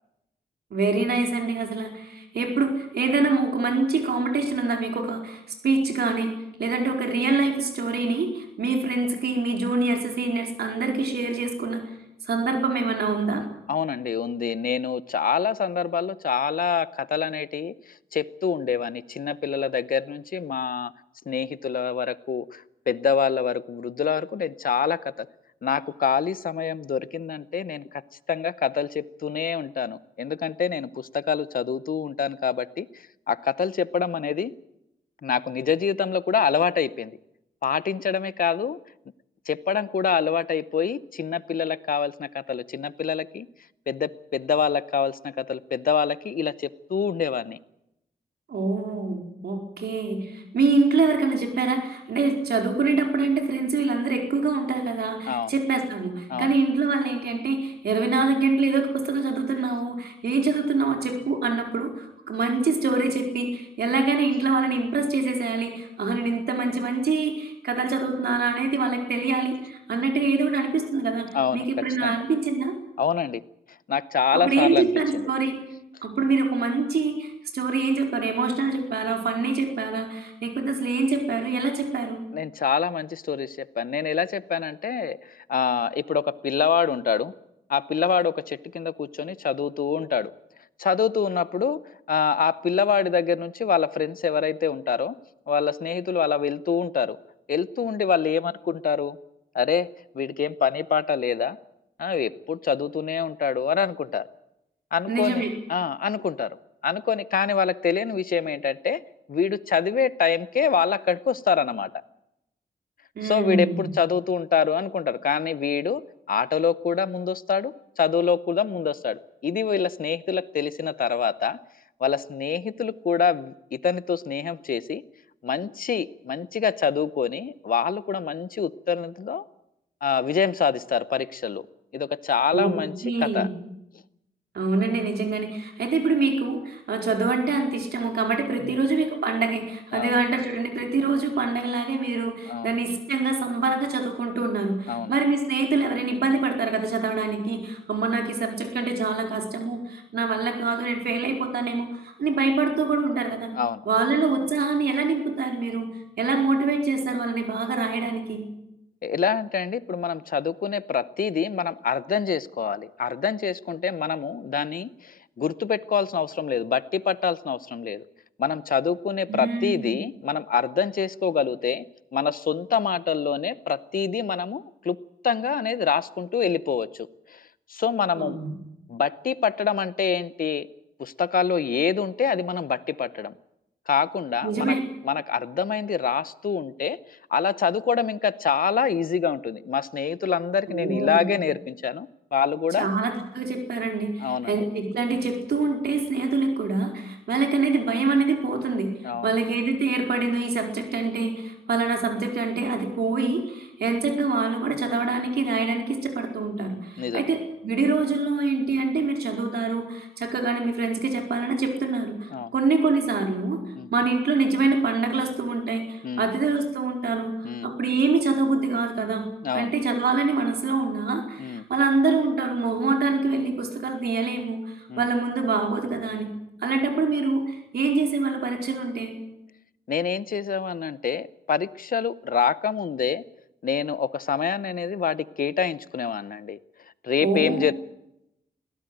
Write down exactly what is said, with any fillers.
Very nice అండి అసల. ఎప్పుడు ఏదైనా ఒక మంచి కాంపిటీషన్ ఉందా మీకొక స్పీచ్ కానీ, లేదంటే ఒక రియల్ లైఫ్ స్టోరీని మీ ఫ్రెండ్స్‌కి, మీ జూనియర్స్, సీనియర్స్ అందరికి షేర్ చేసుకున్న సందర్భం ఏమన్నా ఉందా? అవునండి. ఉంది. నేను చాలా సందర్భాల్లో చాలా కథలనేటివి చెప్తూ ఉండేవాడిని. చిన్న పిల్లల దగ్గర నుంచి మా స్నేహితుల వరకు, పెద్దవాళ్ళ వరకు, వృద్ధుల వరకు నేను చాలా కథలు నాకు ఖాళీ సమయం దొరికిందంటే నేను ఖచ్చితంగా కథలు చెప్తూనే ఉంటాను. ఎందుకంటే నేను పుస్తకాలు చదువుతూ ఉంటాను కాబట్టి, ఆ కథలు చెప్పడం అనేది నాకు నిజ జీవితంలో కూడా అలవాటైపోయింది. పాటించడమే కాదు, చెప్పడం కూడా అలవాటైపోయి చిన్న పిల్లలకి కావాల్సిన కథలు చిన్న పిల్లలకి, పెద్ద పెద్దవాళ్ళకి కావాల్సిన కథలు పెద్దవాళ్ళకి ఇలా చెప్తూ ఉండేవాడిని. ఓహ్! ఓకే. మీ ఇంట్లో ఎవరికైనా చెప్పారా? అంటే చదువుకునేటప్పుడంటే ఫ్రెండ్స్ వీళ్ళందరూ ఎక్కువగా ఉంటారు కదా! అవును. చెప్పేస్తాము. కానీ అవును. ఇంట్లో వాళ్ళేంటి అంటే ఇరవై నాలుగు గంటలు ఏదో ఒక పుస్తకం చదువుతున్నావు. ఏం చదువుతున్నావో చెప్పు అన్నప్పుడు ఒక మంచి స్టోరీ చెప్పి ఎలాగైనా ఇంట్లో వాళ్ళని ఇంప్రెస్ చేసేసేయాలి. ఆహా! నేను ఇంత మంచి మంచి కథలు చదువుతున్నాను అనేది వాళ్ళకి తెలియాలి అన్నట్టుగా ఏదో ఒకటి అనిపిస్తుంది కదా! అవును. మీకెప్పుడైనా ఖచ్చితంగా. అనిపించిందా? అవునండి. నాకు చాలా అప్పుడేం చెప్పారు సార్లనిపించింది. స్టోరీ? అప్పుడు మీరొక మంచి స్టోరీ ఏం చెప్పారు? ఎమోషనల్ చెప్పారా? ఫన్నీ చెప్పారా? లేకపోతే అసలేం చెప్పారు? ఎలా చెప్పారు? నేను చాలా మంచి స్టోరీస్ చెప్పాను. నేనెలా చెప్పానంటే ఆహ్, ఇప్పుడొక పిల్లవాడుంటాడు. ఆ పిల్లవాడు ఒక చెట్టు కింద కూర్చొని చదువుతూ ఉంటాడు. చదువుతూ ఉన్నప్పుడు ఆహ్, ఆ పిల్లవాడి దగ్గర నుంచి వాళ్ళ ఫ్రెండ్స్ ఎవరైతే ఉంటారో, వాళ్ళ స్నేహితులు అలా వెళ్తూ ఉంటారు. ఎళ్తూ ఉండి వాళ్ళేమనుకుంటారు, "అరే! వీడికేం పని పాట లేదా? ఆ! ఎప్పుడు చదువుతూనే ఉంటాడు" అని అనుకుంటారు. అనుకోని నిజమే. ఆ! అనుకుంటారు. అనుకోని కానీ వాళ్ళకి తెలియని విషయం ఏంటంటే, వీడు చదివే టైంకే వాళ్ళక్కడికొస్తారనమాట. సో, వీడెప్పుడు హ్మ్. చదువుతూ ఉంటారు అనుకుంటారు. కానీ వీడు ఆటలో కూడా ముందొస్తాడు, చదువులో కూడా ముందొస్తాడు. ఇది వీళ్ళ స్నేహితులకు తెలిసిన తర్వాత, వాళ్ళ స్నేహితులు కూడా ఇతనితో స్నేహం చేసి, మంచి మంచిగా చదువుకొని, వాళ్ళు కూడా మంచి ఉత్తీర్ణతతో ఆహ్, విజయం సాధిస్తారు పరీక్షల్లో. ఇదొక చాలా మంచి ఓకే. కథ. అవునండి. నిజంగానే. అయితే ఇప్పుడు మీకు ఆహ్, చదువంటే అంత ఇష్టము కాబట్టి హ్మ్. ప్రతిరోజు మీకు పండగే. అదేదో అవును. అంటారు చూడండి ప్రతిరోజు పండగలాగే మీరు అవును. దాన్ని ఇష్టంగా, సంబరంగా చదువుకుంటూ ఉన్నారు. అవును. మరి మీ స్నేహితులు ఎవరైనా ఇబ్బంది పడతారు కదా చదవడానికి. అమ్మ నాకు ఈ సబ్జెక్ట్ అంటే చాలా కష్టము. నా వల్ల కాదు నేను ఫెయిల్ అయిపోతానేమో అని భయపడుతూ కూడా ఉంటారు కదా! అవును. వాళ్ళలో ఉత్సాహాన్ని ఎలా నింపుతారు మీరు? ఎలా మోటివేట్ చేస్తారు వాళ్ళని బాగా రాయడానికి? ఎలా అంటే అండి, ఇప్పుడు మనం చదువుకునే ప్రతీదీ మనం అర్థం జేసుకోవాలి. అర్థం చేసుకుంటే మనము దాన్ని గుర్తుపెట్టుకోవాల్సిన అవసరం లేదు. బట్టి పట్టాల్సిన అవసరం లేదు. మనం చదువుకునే ప్రతీదీ హ్మ్. మనం అర్థం చేసుకోగలిగితే, మన సొంత మాటల్లోనే ప్రతీదీ మనము క్లుప్తంగా అనేది రాసుకుంటూ వెళ్ళిపోవచ్చు. సో, మనము అవును. బట్టి పట్టడం అంటే ఏంటి? పుస్తకాల్లో ఏదుంటే అది మనం బట్టి పట్టడం. కాకుండా నిజమే. మనకు మనకు అర్థమైంది రాస్తూ ఉంటే అలా చదువుకోవడం ఇంకా చాలా ఈజీగా ఉంటుంది. మా స్నేహితులందరికి నేను ఓహ్! ఇలాగే నేర్పించాను. వాళ్ళు గూడా చాలా చక్కగా చెప్పారండి. ఎన్ అవునండి. ఇట్లాంటివి చెప్తూ ఉంటే స్నేహితులకి కూడా వాళ్ళకనేది భయమనేది పోతుంది. అవును. వాళ్ళకేదైతే ఏర్పడిందో ఈ సబ్జెక్ట్ అంటే, పలానా సబ్జెక్ట్ అంటే అది పోయి ఎంచక్కా వాళ్ళు కూడా చదవడానికి, రాయడానికి ఇష్టపడుతూ ఉంటారు. నిజం. అయితే విడి రోజుల్లో ఏంటి అంటే మీరు చదువుతారు, చక్కగానే మీ ఫ్రెండ్స్‌కి చెప్పాలని చెప్తున్నారు. అవును. కొన్ని కొన్ని సార్లు హ్మ్. మన ఇంట్లో నిజమైన పండగలొస్తూ ఉంటాయి, హ్మ్. అతిథులొస్తూ ఉంటారు. హ్మ్. అప్పుడు ఏమి చదవబుద్ధి కాదు కదా! అవును. అంటే చదవాలని మనసులో ఉన్నా హ్మ్. వాళ్ళందరూ ఉంటారు. మొహమాటానికి వెళ్లి పుస్తకాలు తీయలేము. హ్మ్. వాళ్ళ ముందు బాగోదు కదా అని. అలాంటప్పుడు మీరు ఏం చేసేవాళ్ళు పరీక్షలుంటే? నేనేం చేసేవాడినంటే, పరీక్షలు రాకముందే నేను ఒక సమయాన్ననేది వాటికి కేటాయించుకునేవాడినండి. రేపేం ఓహ్! జరు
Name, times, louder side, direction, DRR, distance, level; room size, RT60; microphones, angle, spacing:
voice 1, 0.7-6.3 6.6-11.9 12.2-13.4 48.5-72.8 74.3-75.6 76.0-82.2 105.1-105.5 113.2-113.9 132.5-132.7 133.0-133.5 134.5-153.5 153.9-155.9 156.2-158.4 169.3-170.0 178.1-178.5 184.4-184.8 190.7-191.3 192.8-198.9 199.2-213.6 213.9-219.3 219.5-226.3 226.6-229.2 237.2-237.7, right 3 dB, 85° right, 4 dB, 4.5 m, -25 dB
voice 2, 13.7-17.7 18.1-20.9 21.3-25.3 25.6-28.0 28.3-32.9 33.3-34.5 35.2-37.2 37.6-38.8 39.5-43.5 43.9-47.6 55.3-55.5 56.3-56.5 71.3-71.7 72.0-72.1 73.0-73.4 73.9-74.9 82.3-87.3 87.7-90.3 90.8-91.8 92.1-95.2 95.5-97.2 97.5-99.2 99.5-99.9 100.1-101.6 102.0-104.3 104.9-106.6 106.8-109.0 109.3-111.9 113.2-116.0 116.3-121.6 122.0-125.0 125.4-129.4 130.0-131.6 131.9-132.9 133.2-133.5 138.6-138.9 139.9-140.2 142.5-142.7 144.9-145.1 153.5-153.8 159.0-168.0 168.4-171.8 172.1-175.0 175.2-177.4 177.7-178.4 178.9-180.7 181.0-183.3 183.9-184.8 185.0-187.0 187.3-192.9 194.2-194.6 199.0-199.3 206.6-207.3 212.3-212.5 213.8-213.9 216.0-216.3 217.4-217.7 219.4-219.7 221.4-221.6 224.9-225.1 229.9-233.2 233.6-236.6 237.0-237.7, left 7 dB, 65° left, 18 dB, 0.8 m, -25 dB
22.0 x 16.5 x 9.2 m, 0.84 s
cardioid pair, 75°, 16 cm